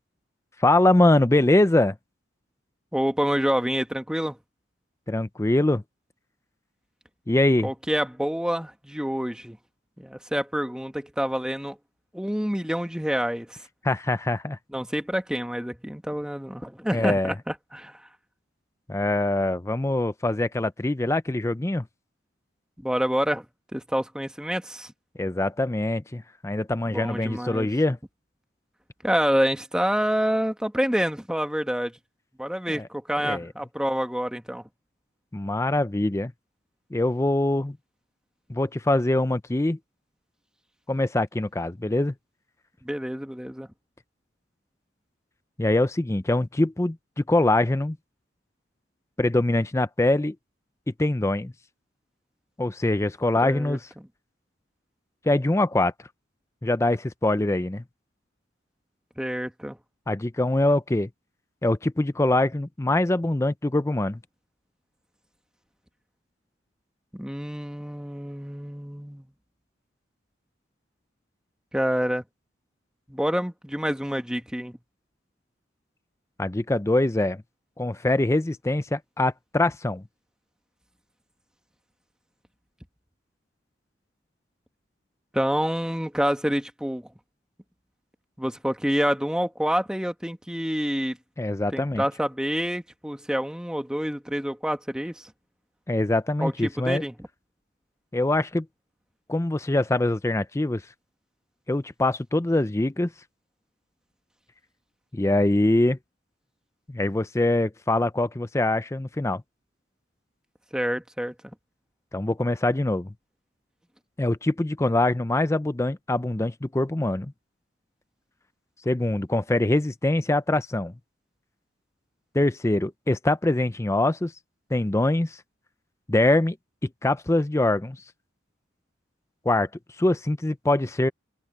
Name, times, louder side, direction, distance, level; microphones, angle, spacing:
voice 1, 0.6-2.0 5.1-5.8 7.3-7.7 13.8-14.6 16.9-17.3 18.9-21.9 25.2-28.0 32.7-32.9 33.2-33.5 35.3-36.3 36.9-37.8 38.5-39.8 40.9-42.1 45.6-48.0 49.2-50.3 50.9-51.5 52.6-53.9 55.3-55.9 56.6-57.8 60.1-61.1 61.6-64.2 76.4-77.4 77.8-80.0 91.4-92.0 95.9-97.0 98.1-98.7 99.3-100.8 101.7-103.1 105.1-106.0 106.9-109.4 112.1-113.1 114.2-117.3 118.8-120.9 122.3-124.3 124.7-125.4 126.1-126.6 126.8-128.0 129.5-129.7 130.0-131.1, left 2 dB, 15° left, 0.5 m, -23 dB
voice 2, 2.9-4.4 7.6-9.6 10.0-11.8 12.1-13.6 14.7-18.0 22.8-23.4 23.7-24.9 26.9-27.7 29.0-32.0 32.4-34.6 42.8-43.7 53.4-53.8 59.2-59.8 67.1-69.3 71.7-72.2 73.1-74.8 85.3-87.0 88.4-91.2 91.7-95.3 96.4-97.1 110.7-111.5, equal, 5° right, 1.5 m, -27 dB
head